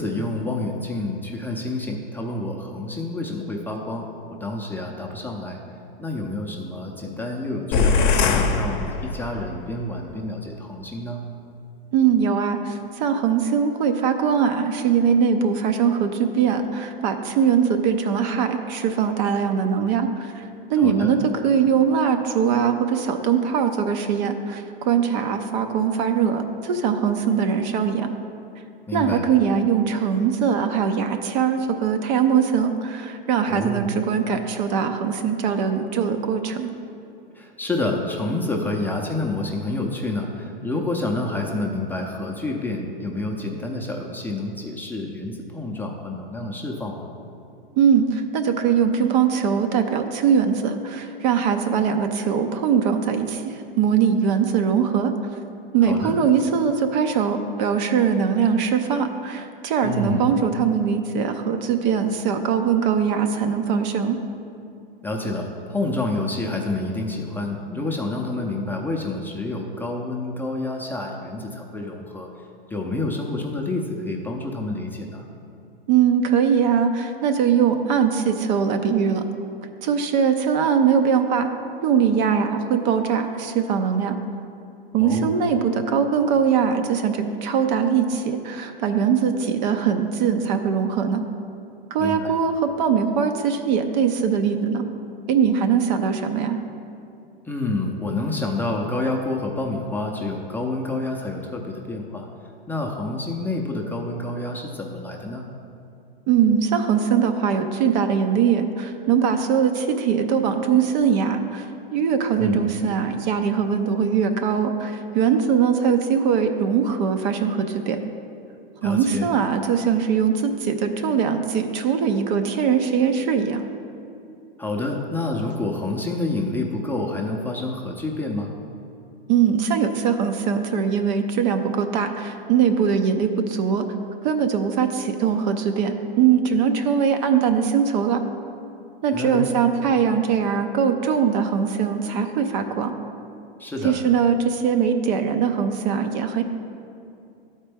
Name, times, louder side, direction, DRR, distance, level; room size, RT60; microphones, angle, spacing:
voice 1, 0.0-4.1 4.4-5.6 6.0-11.2 20.8-21.1 28.9-29.2 33.5-33.9 37.4-47.1 55.8-56.2 59.8-60.3 65.0-72.3 72.7-75.2 85.0-85.4 92.0-92.3 97.5-102.3 102.7-105.4 112.4-112.7 118.8-119.3 124.6-128.5 139.1-139.5 143.6-144.0, left 2 dB, 5° left, 0 dB, 0.6 m, -28 dB
sound 1, 7.7-9.6, left 4 dB, 40° left, 0.8 m, -21 dB
voice 2, 11.9-28.1 28.9-36.7 47.8-55.1 55.7-64.2 75.9-79.2 79.8-81.5 81.8-84.1 84.9-91.2 91.9-94.9 95.3-96.6 106.3-111.7 111.9-118.0 118.8-123.6 129.3-133.9 134.2-138.2 139.0-142.9 143.8-146.4, right 7 dB, 50° right, 7 dB, 0.6 m, -21 dB
12.0 x 4.4 x 3.4 m, 2.6 s
hypercardioid pair, 105°, 29 cm